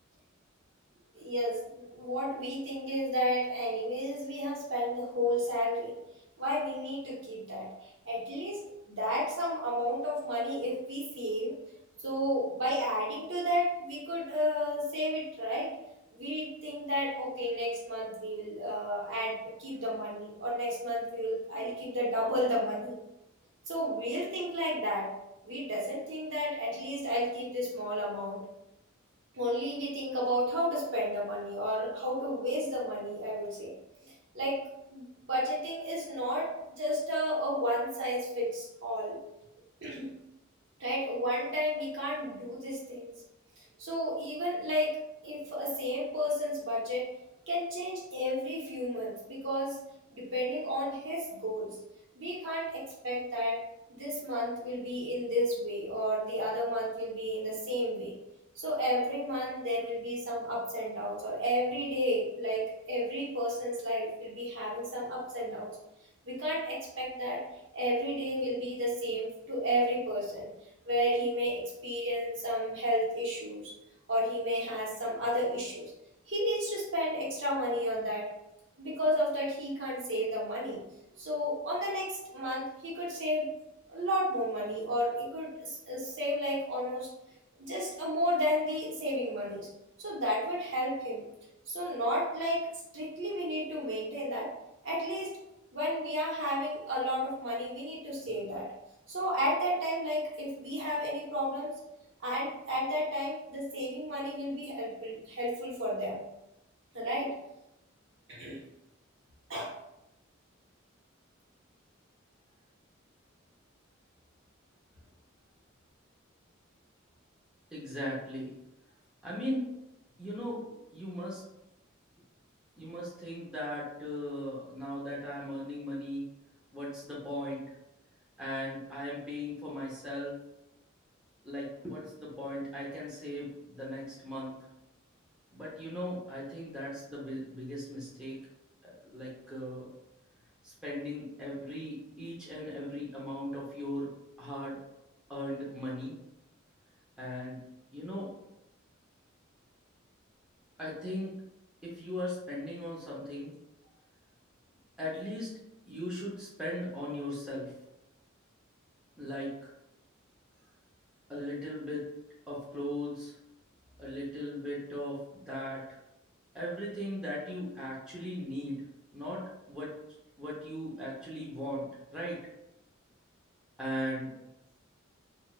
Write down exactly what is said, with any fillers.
Yes, what we think is that anyways we have spent the whole salary. Why we need to keep that? At least that some amount of money if we save. So by adding to that, we could uh, save it, right? We think that okay, next month we will uh, add keep the money, or next month we will I'll keep the double the money. So we'll think like that. We doesn't think that at least I'll keep this small amount. Only we think about how to spend the money or how to waste the money, I would say. Like budgeting is not just a, a one size fits all. Right, one time we can't do these things. So even like if a same person's budget can change every few months, because depending on his goals, we can't expect that this month will be in this way or the other month will be in the same way. So every month there will be some ups and downs, or every day, like every person's life will be having some ups and downs. We can't expect that every day will be the same to every person, where he may experience some health issues or he may have some other issues. He needs to spend extra money on that. Because of that, he can't save the money. So on the next month, he could save a lot more money, or he could s- uh, save like almost just uh, more than the saving monies. So that would help him. So not like strictly we need to maintain that. At least when we are having a lot of money, we need to save that. So at that time, like if we have any problems, and at that time the saving money will be helpful helpful for them, right? Exactly. I mean, you know, you must you must think that uh, now that I'm earning money, what's the point? And I am paying for myself. Like, what's the point? I can save the next month. But you know, I think that's the bi- biggest mistake. uh, Like, uh, spending every each and every amount of your hard earned money. And you know, I think if you are spending on something, at least you should spend on yourself, like a little bit of clothes, a little bit of that, everything that you actually need, not what what you actually want, right? And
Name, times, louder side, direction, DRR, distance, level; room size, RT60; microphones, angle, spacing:
voice 1, 1.2-6.0 6.4-8.6 8.9-11.5 12.0-15.7 16.1-22.9 23.7-25.1 25.4-28.4 29.3-33.7 34.0-34.6 34.9-36.5 36.8-39.2 39.8-40.1 40.8-43.1 43.8-47.1 47.5-49.8 50.1-51.8 52.1-53.6 53.9-58.1 58.5-65.7 66.2-67.4 67.7-70.5 70.8-73.7 74.1-75.9 76.3-78.3 78.8-80.8 81.2-83.5 83.9-87.1 87.6-89.7 90.0-91.2 91.7-92.7 92.9-94.5 94.8-95.4 95.7-98.7 99.1-101.7 102.2-106.2 106.9-107.3 108.3-108.6 109.5-109.7, equal, 65° right, -5 dB, 1.1 m, -32 dB
voice 2, 117.7-118.5 119.2-119.7 120.2-121.4 122.8-126.2 126.7-127.7 128.4-130.4 131.4-134.6 135.5-138.4 138.8-139.9 140.6-144.1 144.4-144.8 145.3-146.2 147.2-147.6 147.9-148.3 150.8-151.3 151.8-153.5 155.0-155.5 155.9-157.7 159.2-159.7 161.3-162.1 162.5-163.4 164.0-166.0 166.5-168.8 169.1-169.9 170.4-172.4 173.8-174.3, left 1 dB, 5° right, -7 dB, 0.7 m, -38 dB
3.7 x 2.4 x 2.3 m, 0.87 s
head